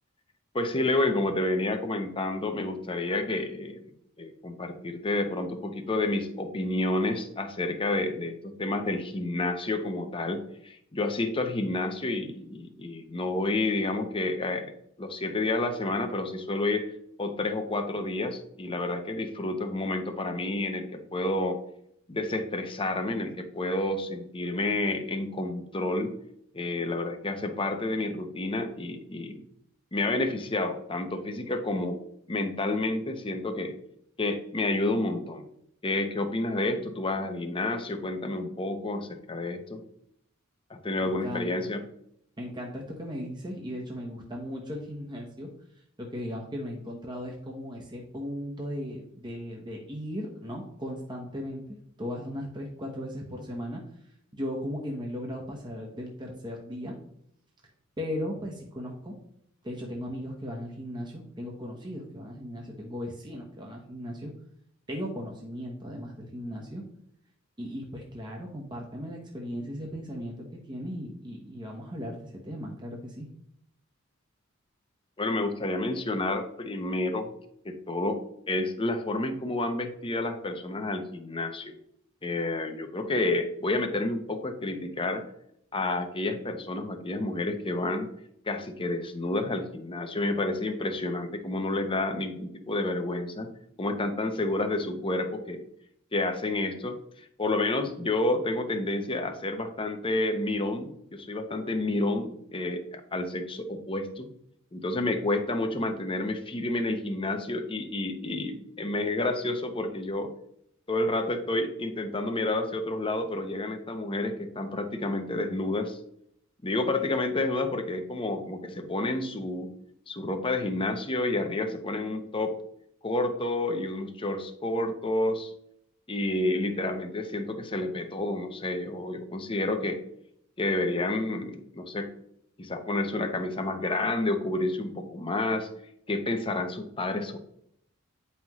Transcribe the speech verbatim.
Pues sí, Leo, y como te venía comentando, me gustaría que eh, compartirte de pronto un poquito de mis opiniones acerca de, de estos temas del gimnasio como tal. Yo asisto al gimnasio y, y- y no voy, digamos que eh, los siete días de la semana, pero sí suelo ir o tres o cuatro días y la verdad es que disfruto, es un momento para mí en el que puedo desestresarme, en el que puedo sentirme en control. Eh, la verdad es que hace parte de mi rutina y, me ha beneficiado, tanto física como mentalmente, siento que, que me ayuda un montón. ¿Qué, qué opinas de esto? ¿Tú vas al gimnasio? Cuéntame un poco acerca de esto. ¿Has tenido alguna Total, experiencia? me encanta esto que me dices y de hecho me gusta mucho el gimnasio. Lo que digamos que no he encontrado es como ese punto de, de, de ir, ¿no? Constantemente. Tú vas unas tres, cuatro veces por semana. Yo como que no he logrado pasar del tercer día, pero pues sí conozco. De hecho, tengo amigos que van al gimnasio, tengo conocidos que van al gimnasio, tengo vecinos que van al gimnasio, tengo conocimiento además del gimnasio. Y, y, pues claro, compárteme la experiencia y ese pensamiento que tienes y, y- y vamos a hablar de ese tema, claro que sí. Bueno, me gustaría mencionar primero que todo es la forma en cómo van vestidas las personas al gimnasio. Eh, yo creo que voy a meterme un poco a criticar a aquellas personas o aquellas mujeres que van casi que desnudas al gimnasio. Me parece impresionante cómo no les da ningún tipo de vergüenza, cómo están tan seguras de su cuerpo que, que hacen esto. Por lo menos yo tengo tendencia a ser bastante mirón, yo soy bastante mirón eh, al sexo opuesto. Entonces me cuesta mucho mantenerme firme en el gimnasio y, y, y me es gracioso porque yo todo el rato estoy intentando mirar hacia otros lados, pero llegan estas mujeres que están prácticamente desnudas. Digo prácticamente desnudas porque es como, como que se ponen su, su ropa de gimnasio y arriba se ponen un top corto y unos shorts cortos y literalmente siento que se les ve todo, no sé, yo, yo considero que, que deberían, no sé, quizás ponerse una camisa más grande o cubrirse un poco más. ¿Qué pensarán sus padres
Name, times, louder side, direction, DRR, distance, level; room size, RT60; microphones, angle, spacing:
voice 1, 0.5-3.9 4.2-14.7 15.0-16.9 17.2-21.6 22.1-26.1 26.5-29.4 29.9-32.0 32.3-33.7 34.2-35.4 35.8-39.8 40.7-41.8 75.2-77.3 77.6-78.2 78.5-81.7 82.2-85.2 85.7-88.1 88.4-93.5 93.8-95.6 96.1-97.0 97.4-104.3 104.7-110.3 110.9-116.0 116.6-119.7 120.1-122.6 123.0-125.5 126.1-130.0 130.6-132.1 132.6-135.7 136.1-137.4, left 2 dB, 25° left, 6 dB, 0.8 m, -30 dB
voice 2, 41.0-41.5 42.4-45.5 46.0-53.8 54.3-56.9 58.0-59.1 59.6-64.3 64.9-66.8 67.6-73.3, equal, 20° right, -1 dB, 1.1 m, -37 dB
9.2 x 5.7 x 3.1 m, 0.72 s
head